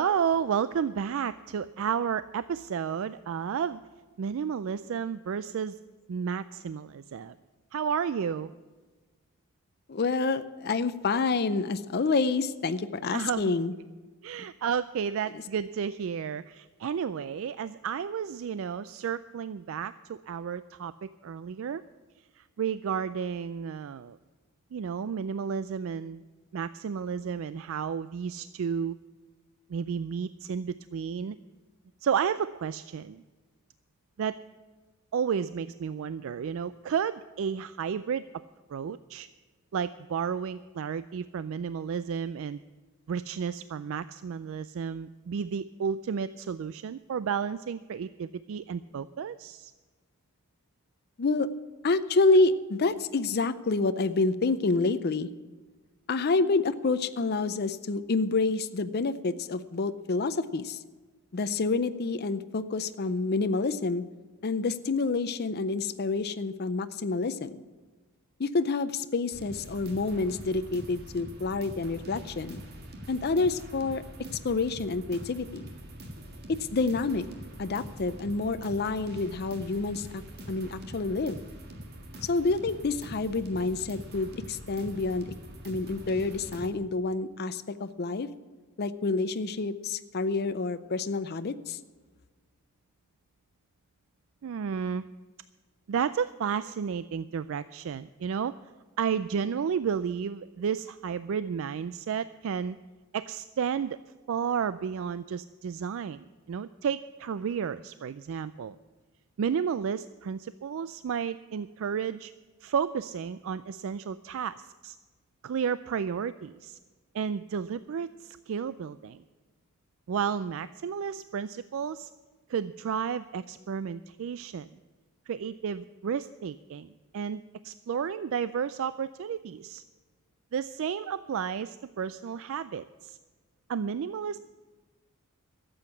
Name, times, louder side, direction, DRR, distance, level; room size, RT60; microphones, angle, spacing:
voice 1, 0.0-3.8 4.2-5.8 6.1-7.3 7.7-8.5 13.1-13.5 14.2-21.8 22.4-24.2 24.7-26.2 26.5-29.0 29.7-31.4 32.0-33.2 34.2-34.4 35.1-38.2 38.7-39.3 39.7-42.6 43.1-49.7 94.4-95.0 95.9-98.5 99.0-102.8 103.1-104.0 104.3-108.8 109.4-112.3 112.6-115.0 115.4-116.8 117.1-119.2 120.1-122.1 122.5-124.7 125.3-129.8 130.5-133.2 133.7-134.4, right 7 dB, 60° right, 15 dB, 0.3 m, -32 dB
voice 2, 9.9-13.7 51.2-51.5 51.8-55.3 56.1-60.8 61.3-64.0 64.4-67.6 68.4-72.6 73.1-74.0 74.4-75.7 76.5-77.3 77.6-80.2 80.5-81.4 82.2-85.3 85.6-88.3 88.8-91.8, left 3 dB, 45° left, 11 dB, 0.5 m, -28 dB
sound 1, 69.3-86.7, equal, 45° right, 1.8 m, -44 dB
13.5 x 7.9 x 8.3 m, 1.3 s
head